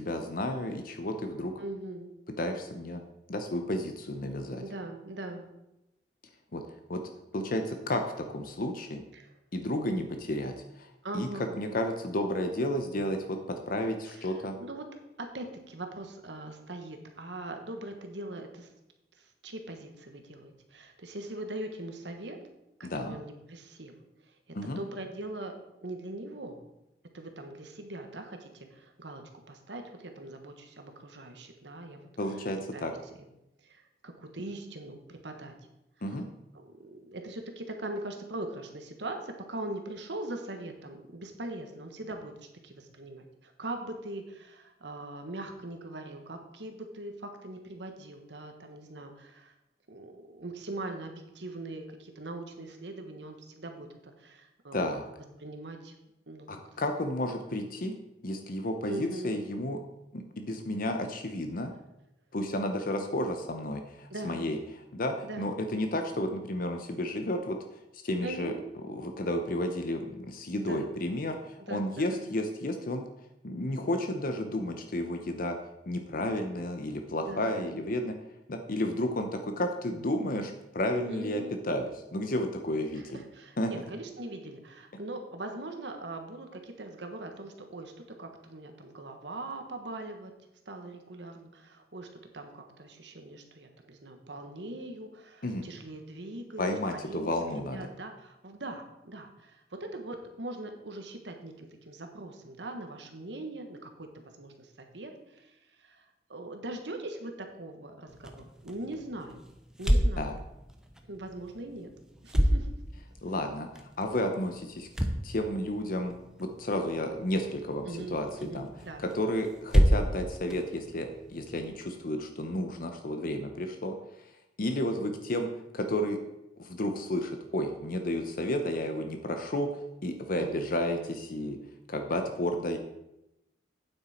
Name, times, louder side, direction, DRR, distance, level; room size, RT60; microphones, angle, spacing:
voice 1, 0.0-1.5 2.4-3.0 3.3-4.6 6.5-6.6 6.9-7.0 7.3-9.0 9.5-10.9 11.1-11.3 11.6-14.6 22.8-23.2 24.5-24.8 32.2-32.9 36.0-36.3 54.7-55.1 56.5-57.9 58.2-59.8 60.1-61.7 62.3-64.6 64.9-67.6 68.0-68.5 68.9-73.0 73.4-75.6 75.9-78.2 78.5-81.9 82.1-83.2 83.6-83.7 95.4-95.7 96.6-97.8 110.2-110.3 113.2-114.9 115.2-118.7 119.1-123.9 124.6-125.5 125.7-126.2 126.6-131.6 131.9-132.8, left 1 dB, 55° left, 6 dB, 0.8 m, -32 dB
voice 2, 1.6-2.1 4.6-5.5 9.1-9.3 11.0-11.6 14.1-14.9 15.2-18.7 19.2-22.4 22.8-23.9 24.3-24.4 24.6-25.5 25.8-26.6 27.1-32.1 32.7-33.0 33.6-35.5 36.0-36.3 36.5-42.3 42.6-49.5 49.9-55.0 55.4-55.9 56.3-56.6 58.9-59.4 64.1-64.5 65.2-65.6 68.2-68.6 70.6-70.8 71.6-72.3 77.2-77.7 81.1-81.6 82.9-87.9 88.2-90.3 90.6-92.1 92.3-97.3 97.7-109.5 109.8-110.4 111.1-111.9 112.2-112.7 117.8-119.0 130.4-131.2, right 2 dB, 85° right, 5 dB, 1.4 m, -41 dB
sound 1, 108.1-121.7, equal, 5° right, 0.8 m, -31 dB
8.9 x 7.9 x 4.3 m, 0.90 s
head